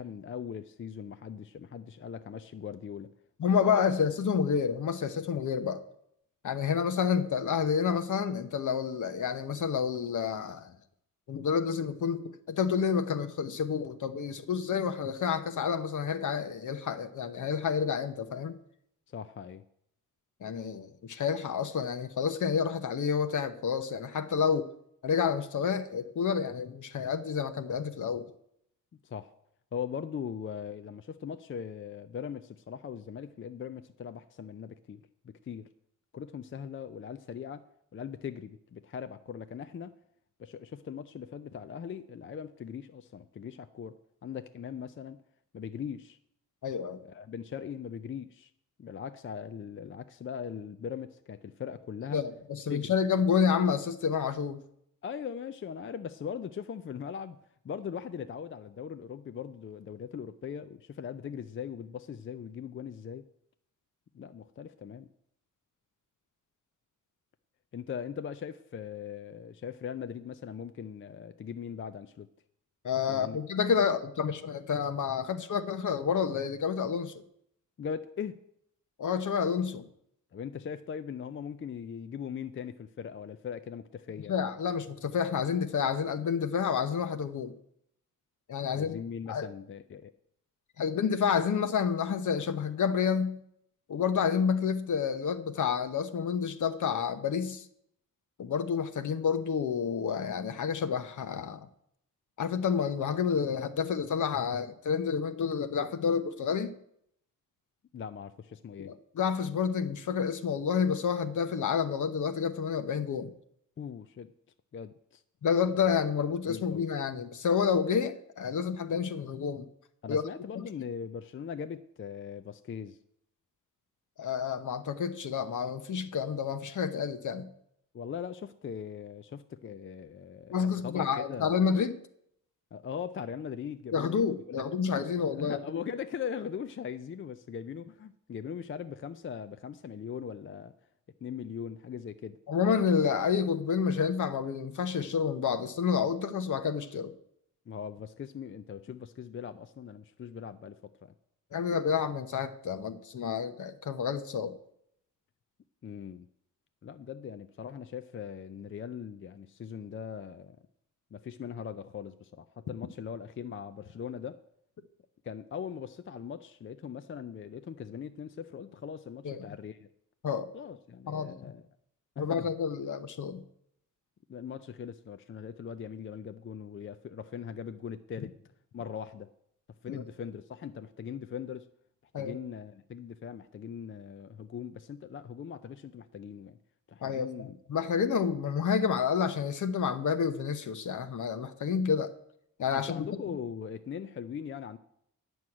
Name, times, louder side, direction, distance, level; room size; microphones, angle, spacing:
voice 1, 0.0-3.1 3.5-3.9 19.1-19.6 29.0-29.3 29.7-35.7 36.1-37.6 37.9-40.0 40.4-43.9 44.2-45.2 45.5-46.2 47.1-48.5 48.8-52.2 52.7-52.9 55.0-57.4 57.6-63.2 64.1-65.1 67.7-72.3 73.1-73.4 77.8-78.4 80.3-84.4 88.7-90.1 107.9-108.9 113.8-114.3 114.7-115.2 116.5-116.9 120.0-123.0 127.9-131.5 132.7-134.2 134.5-134.6 135.3-140.7 141.2-142.4 147.7-151.1 155.8-156.3 156.8-160.6 161.1-164.4 165.2-169.9 170.5-171.7 172.2-172.5 174.3-178.3 178.7-179.3 179.8-181.7 182.2-186.6 186.9-187.6 192.7-194.8, left 7 dB, 40° left, 0.4 m, -40 dB
voice 2, 3.4-5.8 6.4-10.7 11.3-18.6 20.4-24.7 25.0-28.3 46.6-47.0 52.1-54.6 72.8-77.1 79.0-79.9 84.3-87.5 88.5-89.0 89.3-89.5 90.8-93.4 93.9-97.6 98.4-101.7 102.4-106.7 108.8-113.3 115.4-119.7 120.1-120.2 120.5-120.6 124.2-127.5 130.5-132.0 133.9-135.6 142.5-147.1 151.5-154.5 169.2-169.6 170.2-170.5 171.1-171.3 172.2-173.4 179.9-180.0 182.1-182.4 187.0-192.1 192.6-193.1, left 7 dB, 65° left, 0.9 m, -29 dB
9.4 x 6.2 x 8.5 m
wide cardioid pair, 130°, 32 cm